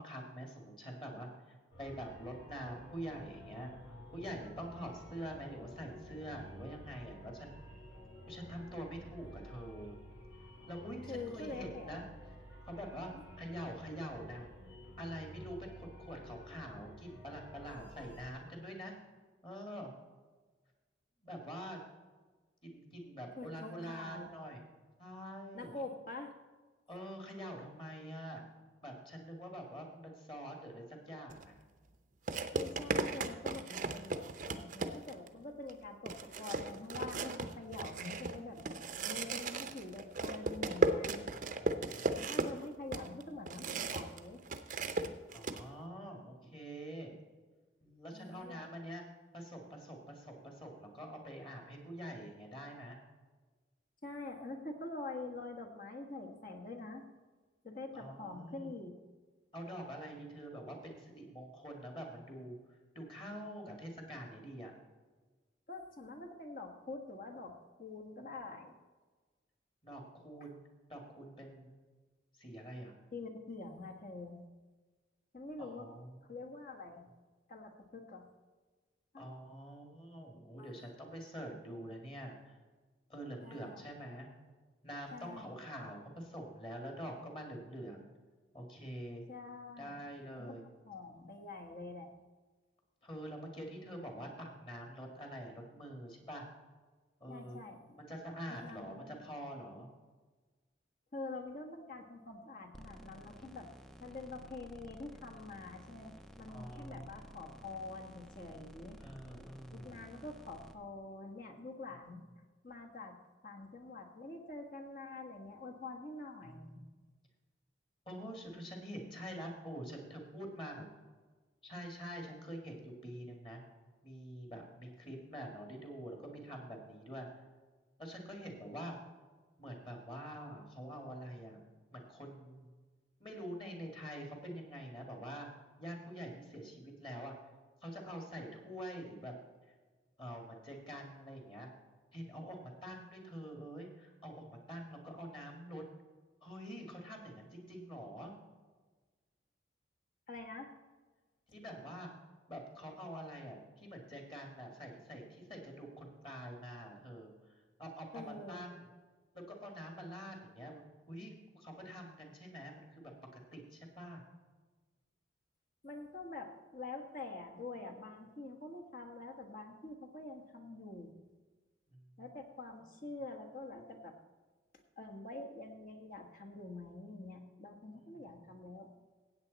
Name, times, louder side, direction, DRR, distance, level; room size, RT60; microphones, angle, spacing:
voice 1, 0.0-7.6 8.3-10.0 10.7-12.0 12.7-13.1 13.4-14.5 15.0-19.0 19.4-19.9 21.2-21.8 22.6-24.6 25.0-25.8 26.9-28.5 28.8-31.6 41.3-42.5 45.3-47.1 47.8-49.0 49.3-53.0 57.9-58.7 59.5-62.6 62.9-64.7 69.8-70.6 70.9-71.8 72.4-72.9 75.6-76.3 79.2-82.6 83.1-84.3 84.8-88.1 88.5-89.2 89.8-90.6 93.0-96.4 97.2-97.6 98.0-99.9 106.5-107.2 109.0-110.0 116.4-117.1 118.1-120.8 121.6-123.6 124.0-127.3 128.0-129.0 129.6-131.6 131.9-132.7 133.2-135.5 135.8-137.3 137.8-139.3 140.2-141.7 142.1-145.8 146.4-148.3 151.5-152.1 152.5-158.8 159.3-160.8 161.1-164.2 171.9-172.1 178.0-178.2, equal, 30° left, 1 dB, 2.1 m, -46 dB
sound 1, 1.7-18.3, equal, 70° left, 4.4 m, -52 dB
voice 2, 11.1-11.9 13.1-13.2 23.4-24.3 25.5-26.3 32.5-38.6 39.0-41.3 42.1-44.4 48.1-48.7 54.0-57.0 57.6-59.0 65.7-68.7 73.1-74.4 75.3-75.9 76.3-77.0 77.5-78.3 79.1-79.2 80.6-80.9 83.4-83.8 85.1-85.6 89.3-90.0 90.4-92.1 97.3-98.0 98.5-99.0 101.1-103.7 104.0-109.0 109.7-112.2 112.6-113.2 113.4-116.8 150.3-150.7 158.1-158.7 165.8-171.2 172.2-174.1 175.0-178.9, left 2 dB, 45° left, 2 dB, 1.4 m, -46 dB
sound 2, 31.3-31.5 32.3-35.3 35.7-35.8 36.1-44.2 44.5-45.6, right 2 dB, 40° right, 0.6 m, -36 dB
sound 3, 102.7-110.7, equal, ahead, 0.5 m, -54 dB
15.5 x 8.5 x 4.1 m, 1.3 s
head